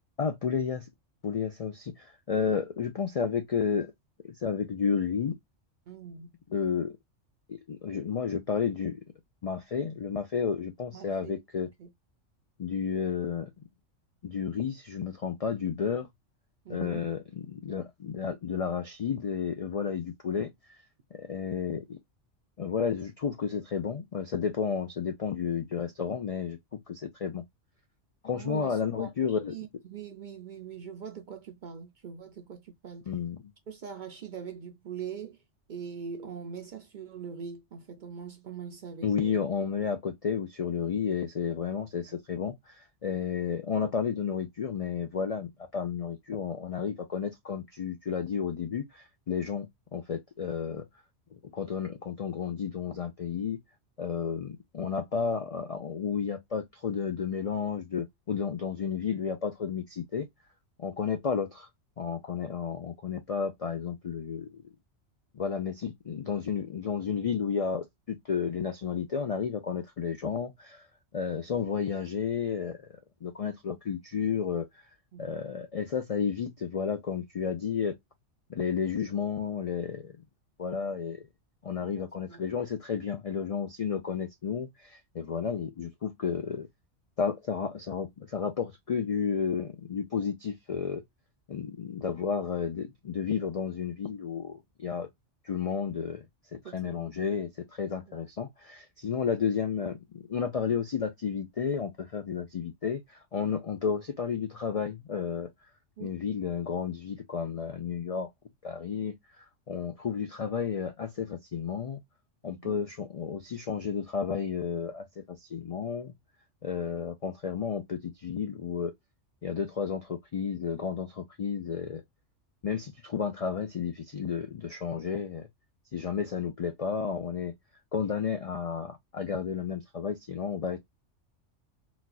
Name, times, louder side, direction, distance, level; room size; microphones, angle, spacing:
voice 1, 0.2-0.9 1.2-3.9 4.2-5.4 6.5-7.0 7.5-9.0 9.4-11.7 12.6-13.5 14.2-16.1 16.7-20.8 21.1-22.0 22.6-26.6 26.9-27.4 28.2-29.5 33.1-33.4 39.0-50.9 51.3-53.6 54.0-60.3 60.8-61.7 62.0-64.6 65.3-70.8 71.1-72.9 73.2-74.7 75.2-78.0 78.5-80.2 80.6-81.2 81.6-86.7 87.2-91.0 91.5-95.1 95.4-96.3 96.5-105.5 106.0-108.3 108.6-112.0 112.4-116.1 116.6-118.9 119.4-122.0 122.6-125.5 125.9-127.5 127.9-130.8, left 6 dB, 75° left, 0.3 m, -32 dB
voice 2, 5.9-6.3 10.9-11.4 11.8-11.9 16.6-17.1 28.3-33.1 33.7-35.4 35.7-39.4 41.8-41.9 75.1-75.4 81.8-82.4 96.6-97.1 98.1-98.2 99.0-99.2 106.0-106.2 112.5-112.8, right 7 dB, 55° right, 0.5 m, -42 dB
4.0 x 2.3 x 2.3 m
omnidirectional pair, 1.3 m